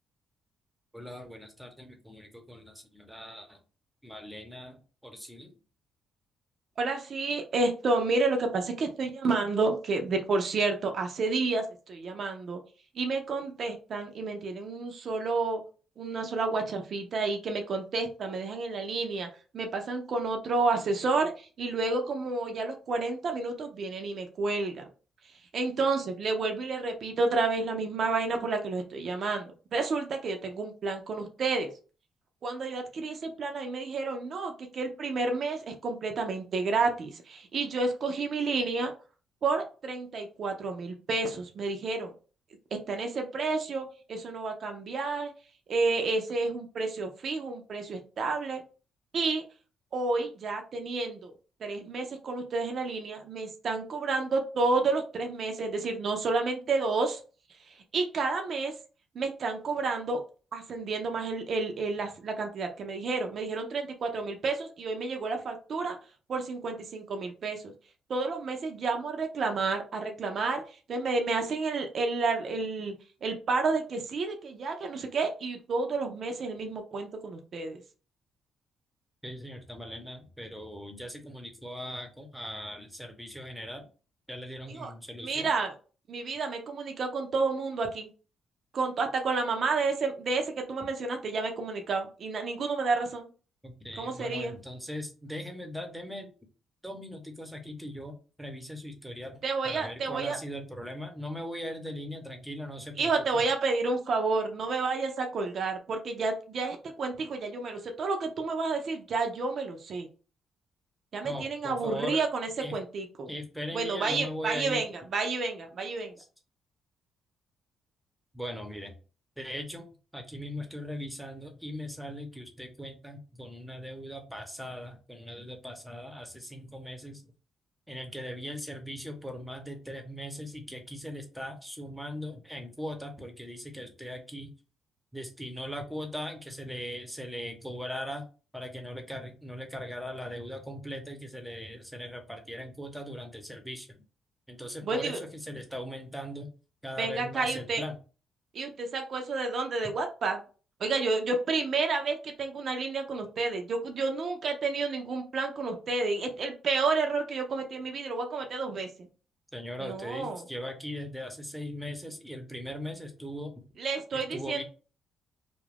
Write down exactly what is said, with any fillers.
Hola, buenas tardes. Me comunico con la señora Malena Orsini. Hola, sí, esto, mire, lo que pasa es que estoy llamando, que de por cierto, hace días estoy llamando y me contestan y me tienen un solo, una sola guachafita ahí que me contesta, me dejan en la línea, me pasan con otro asesor y luego como ya los cuarenta minutos vienen y me cuelgan. Entonces, le vuelvo y le repito otra vez la misma vaina por la que los estoy llamando. Resulta que yo tengo un plan con ustedes. Cuando yo adquirí ese plan, a mí me dijeron, no, que, que el primer mes es completamente gratis. Y yo escogí mi línea por treinta y cuatro mil pesos. Me dijeron, está en ese precio, eso no va a cambiar, eh, ese es un precio fijo, un precio estable. Y hoy, ya teniendo tres meses con ustedes en la línea, me están cobrando todos los tres meses, es decir, no solamente dos, y cada mes me están cobrando, ascendiendo más el, el, el, la, la cantidad que me dijeron. Me dijeron treinta y cuatro mil pesos y hoy me llegó la factura por cincuenta y cinco mil pesos. Todos los meses llamo a reclamar, a reclamar, entonces me, me hacen el, el, el, el paro de que sí, de que ya, que no sé qué, y todos los meses el mismo cuento con ustedes. Ok, señorita Malena, pero ya se comunicó a- con- al servicio general. ¿Ya le Hijo, dieron solución? mira, mi vida, me he comunicado con todo el mundo aquí, con, hasta con la mamá de ese, de ese que tú me mencionaste, ya me he comunicado, y na- ninguno me da razón. Ok, ¿Cómo bueno, sería? entonces déjeme, da, deme dos minuticos aquí que yo revise su historial Te voy para a, ver te cuál voy ha a, sido el problema. No me voy a ir de línea, tranquila, no se hijo, te voy preocupe. a pedir un favor, no me vayas a colgar, porque ya, ya este cuentico ya yo me lo sé. Todo lo que tú me vas a decir, ya yo me lo sé. Ya me No, tienen por aburrida favor, con ese es- cuentico. espere en Bueno, línea, no me vaya, voy a vaya y ir. venga, vaya y venga, vaya y venga. Bueno, mire, de hecho, aquí mismo estoy revisando y me sale que usted cuenta con una deuda pasada, con una deuda pasada hace cinco meses, en el que debía el servicio por más de tres meses y que aquí se le está sumando en cuotas porque dice que usted aquí destinó la cuota que se le, se le cobrara para que no le, car- no le cargara la deuda completa y que se le, se le repartiera en cuotas durante el servicio. Entonces, Bueno, por y eso es que se le está aumentando cada venga vez acá y más el usted, plan. ¿y usted sacó eso de dónde? ¿De WhatsApp? Oiga, yo, yo es primera vez que tengo una línea con ustedes. Yo, yo nunca he tenido ningún plan con ustedes. Es el peor error que yo cometí en mi vida y lo voy a cometer dos veces. Señora, usted No, lleva aquí desde hace seis meses y el primer mes estuvo, le estoy estuvo diciendo, bien.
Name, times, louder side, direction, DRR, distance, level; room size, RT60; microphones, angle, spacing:
voice 1, 0.9-3.6 4.0-5.5 79.2-83.9 84.3-85.5 93.6-96.3 96.8-103.4 111.2-112.2 112.6-112.8 113.3-114.8 116.2-116.3 118.3-119.0 119.4-119.9 120.1-127.2 127.9-134.5 135.1-138.2 138.5-144.0 144.5-146.5 146.8-147.9 159.5-163.6 164.1-164.6, equal, ahead, 3 dB, 0.8 m, -40 dB
voice 2, 6.8-12.6 13.0-15.6 16.0-19.3 19.5-24.9 25.5-31.7 32.4-38.9 39.4-42.1 42.7-45.3 45.7-48.6 49.1-49.4 49.9-51.3 51.6-57.2 57.7-58.7 59.2-60.2 60.5-66.0 66.3-67.7 68.1-70.6 70.9-72.9 73.2-77.8 84.7-84.9 85.2-85.7 86.1-88.1 88.7-93.3 94.0-94.6 99.4-100.4 103.0-110.1 111.1-113.3 113.7-116.1 144.8-145.2 147.0-147.8 148.5-150.4 150.8-159.1 159.8-160.4 163.8-164.6, right 3 dB, 55° right, 4 dB, 0.5 m, -30 dB
2.4 x 2.2 x 3.3 m, 0.36 s
cardioid pair, 90°, 0 cm